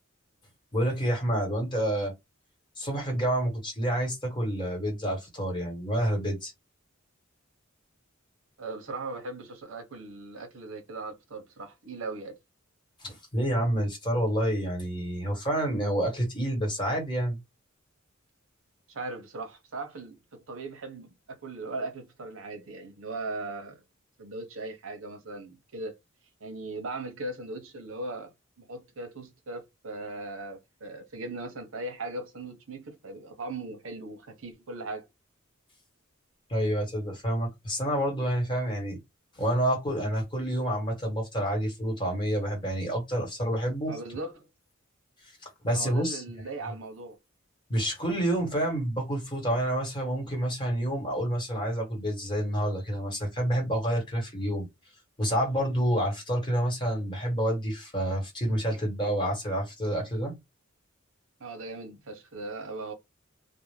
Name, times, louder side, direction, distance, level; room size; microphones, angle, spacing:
voice 1, 0.7-2.1 2.8-6.5 13.0-17.4 36.5-39.0 39.3-44.0 45.6-46.2 47.7-54.7 55.2-60.4, right 1 dB, 25° left, 1.2 m, -28 dB
voice 2, 8.6-12.4 18.9-23.8 24.2-26.0 26.4-35.1 43.9-44.5 45.7-47.2 61.4-62.9, right 2 dB, 70° right, 0.7 m, -38 dB
2.5 x 2.0 x 3.2 m
head